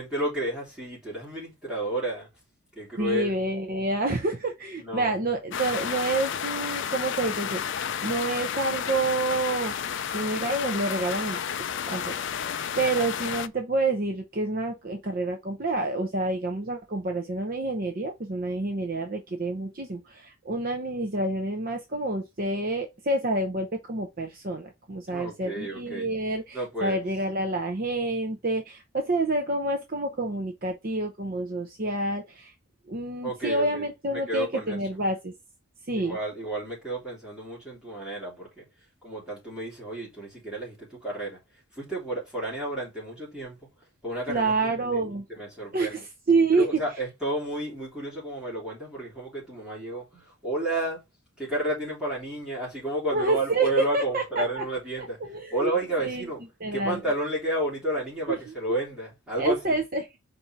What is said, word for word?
te lo crees así, tú eres administradora. Qué Sí, cruel. vea. Vea, No. no, no, no es, ¿cómo te digo yo? No es algo que me digan, me regalan tanto. Pero sí no te puedo decir que es una eh, carrera compleja. O sea, digamos, a comparación a una ingeniería, pues una ingeniería requiere muchísimo. Una administración es más como usted se desenvuelve como persona, como saber Ok, ser ok. líder, No, saber pues. llegarle a la gente, o sea, es algo más como comunicativo, como social. Mm, Ok, sí, ok. obviamente Me uno tiene quedo que con tener eso. bases, sí. Igual, igual me quedo pensando mucho en tu manera, porque como tal tú me dices, oye, tú ni siquiera elegiste tu carrera. Fuiste fora- foránea durante mucho tiempo por una carrera que ni Claro, elegiste, me sorprende. Pero, o sí, sea, es todo muy, muy curioso como me lo cuentas, porque es como que tu mamá llegó, hola, ¿qué carrera tiene para la niña? Así como cuando uno va al pueblo a comprar en una tienda. Hola, oiga, sí, vecino, ¿qué literal. pantalón le queda bonito a la niña para que se lo venda? Algo Es así. ese.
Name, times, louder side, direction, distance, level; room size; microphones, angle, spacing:
voice 1, 0.0-2.3 2.7-3.3 4.8-5.2 25.1-26.1 26.5-27.0 33.2-34.8 35.9-38.6 39.0-41.4 41.7-43.6 44.0-46.1 46.6-51.0 51.4-55.2 55.5-56.4 56.7-59.8, right 1 dB, 5° right, 3.3 m, -31 dB
voice 2, 3.0-9.7 10.1-11.4 11.9-32.5 32.9-35.3 35.9-36.2 44.3-45.2 45.7-46.7 53.1-54.6 55.0-55.7 56.0-56.3 56.6-57.0 58.3-58.4 59.4-60.1, right 2 dB, 40° right, 0.7 m, -28 dB
Tropical Rain - moderate, 5.5-13.5, left 8 dB, 55° left, 0.4 m, -31 dB
5.2 x 4.0 x 4.5 m
head